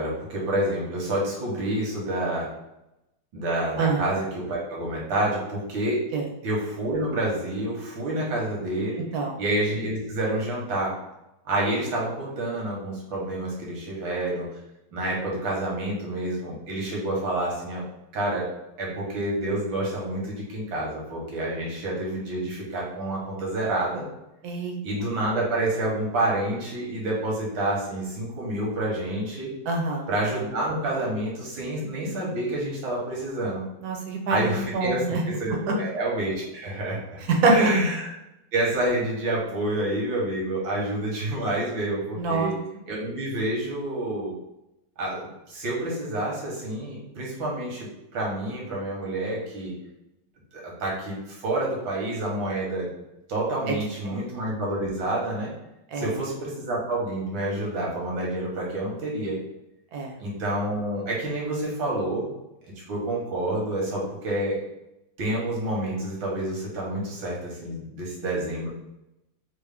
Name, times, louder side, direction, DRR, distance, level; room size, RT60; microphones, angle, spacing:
voice 1, 0.0-2.5 3.3-6.1 6.4-9.0 9.4-10.9 11.5-14.5 14.9-17.8 18.1-18.5 18.8-24.1 24.8-29.5 30.1-33.6 34.3-37.2 37.5-38.1 38.5-42.6 42.9-44.4 45.0-49.7 50.5-52.9 53.3-55.5 55.9-59.4 60.2-62.3 62.9-64.6 65.2-68.7, right 1 dB, 80° right, -4 dB, 1.9 m, -28 dB
voice 2, 24.4-24.7 29.7-30.1 33.8-35.2 37.3-37.7 42.2-42.5 53.7-53.8 54.1-54.2 55.9-56.1 59.9-60.1, right 3 dB, 65° right, 1 dB, 1.1 m, -25 dB
4.4 x 2.1 x 3.4 m, 0.91 s
omnidirectional pair, 2.1 m